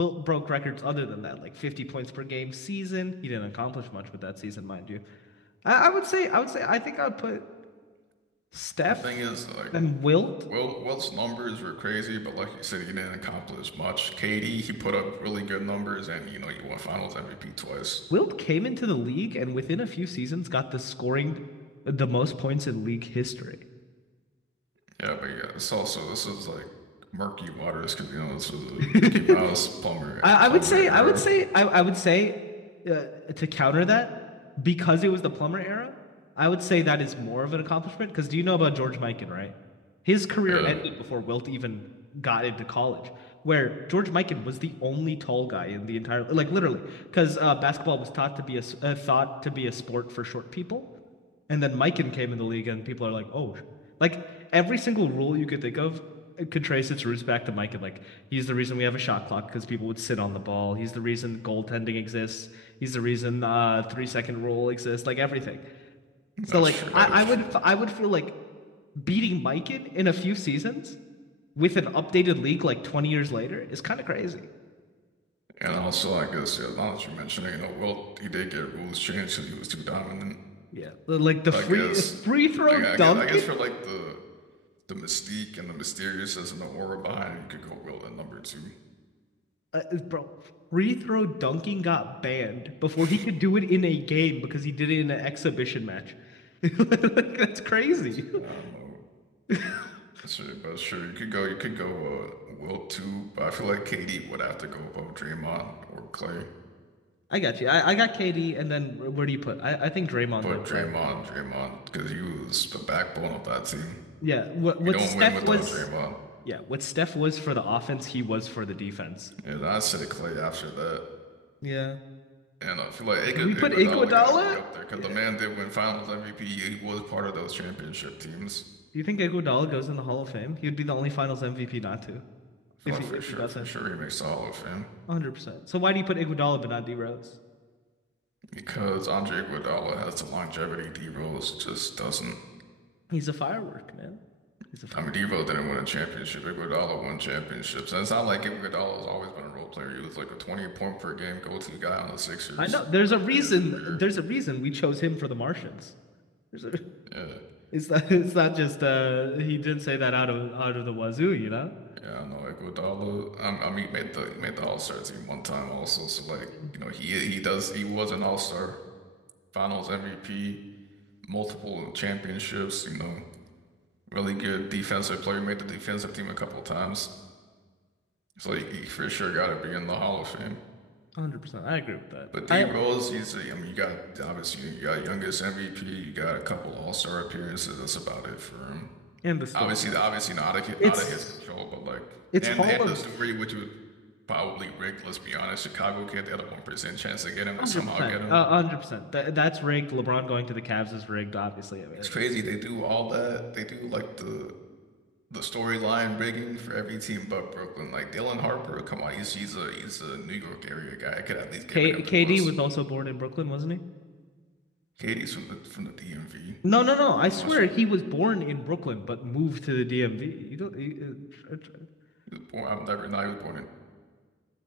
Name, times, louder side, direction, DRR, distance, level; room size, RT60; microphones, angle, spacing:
voice 1, 0.0-5.0 5.6-7.4 8.5-9.0 9.7-10.3 18.1-21.4 21.9-23.6 28.8-29.4 30.2-32.3 32.8-34.1 34.6-35.9 36.4-39.5 40.1-40.8 41.1-41.8 42.1-43.0 43.4-50.8 51.5-53.5 54.0-54.2 54.5-56.0 56.4-62.5 62.8-65.6 66.5-68.2 69.1-70.9 71.6-74.4 80.7-83.4 89.7-90.3 90.7-96.0 96.6-98.2 99.5-100.3 107.3-110.9 114.2-115.6 116.5-119.3 121.6-122.0 123.4-124.6 124.9-125.2 128.9-132.2 132.9-133.7 135.1-137.2 143.1-144.2 144.8-144.9 152.6-155.9 156.5-156.8 157.7-161.7 166.6-166.7 181.2-182.7 189.2-190.0 190.8-190.9 192.3-193.0 197.6-202.2 211.7-213.8 216.6-221.2 221.5-221.6, left 3 dB, 70° left, 11 dB, 0.6 m, -26 dB
voice 2, 8.9-9.7 10.5-18.0 25.0-26.7 27.1-31.2 40.5-40.8 66.4-67.4 75.6-80.4 81.5-82.1 82.7-84.2 84.9-88.7 93.0-93.2 98.4-99.0 100.2-106.5 110.4-114.0 114.8-116.1 119.4-121.0 122.6-128.6 132.8-134.9 138.5-142.3 144.9-152.8 153.1-154.0 157.1-157.4 162.0-166.5 166.7-168.8 169.5-170.6 171.3-173.2 174.1-177.1 178.4-180.6 182.3-188.9 189.5-192.0 192.4-193.7 194.3-198.4 202.0-204.5 205.3-212.5 215.0-216.6 217.4-217.6 222.5-223.7, right 4 dB, 80° right, 9 dB, 1.0 m, -31 dB
13.5 x 11.5 x 8.5 m, 1.6 s
head